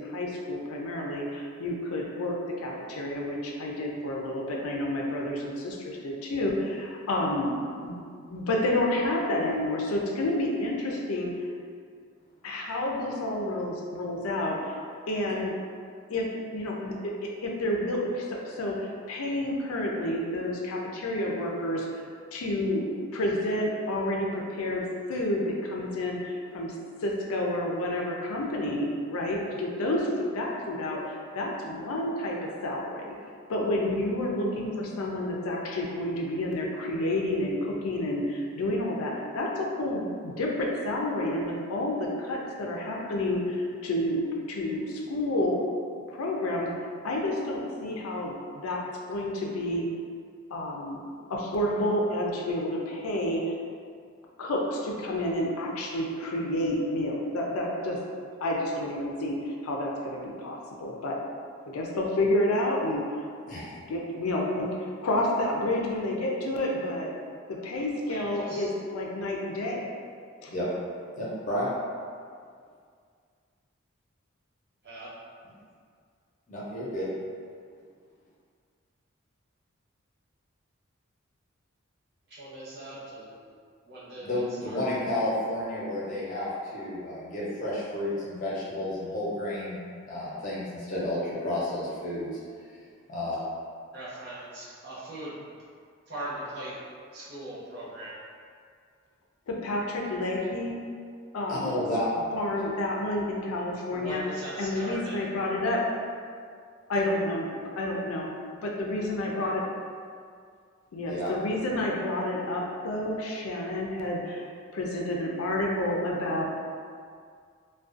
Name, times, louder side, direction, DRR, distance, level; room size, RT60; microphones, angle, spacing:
voice 1, 0.0-11.3 12.4-14.8 15.1-15.5 16.1-16.3 16.5-16.9 17.4-21.9 22.3-22.9 23.1-26.7 27.0-32.4 32.6-33.1 33.5-45.6 46.1-46.7 47.0-49.9 50.5-51.0 51.3-53.5 54.4-58.0 58.4-61.2 61.7-63.0 63.6-67.1 67.6-69.9 70.4-70.5 99.5-100.8 101.3-101.7 102.3-104.2 104.6-105.8 106.9-107.5 107.8-108.3 108.6-109.6 110.9-114.5 114.7-116.4, left 1 dB, 85° left, -1 dB, 0.4 m, -29 dB
voice 2, 67.7-68.7 74.8-75.1 82.3-83.6 83.9-84.8 93.9-95.4 96.1-96.8 97.1-98.1 103.9-105.2, right 1 dB, 50° right, -9 dB, 0.7 m, -40 dB
voice 3, 71.2-71.7 76.5-77.1 84.2-89.8 90.1-92.3 93.1-93.4 101.5-102.3 111.1-111.3, left 1 dB, 40° left, -7 dB, 0.6 m, -31 dB
2.5 x 2.2 x 2.4 m, 2.1 s
head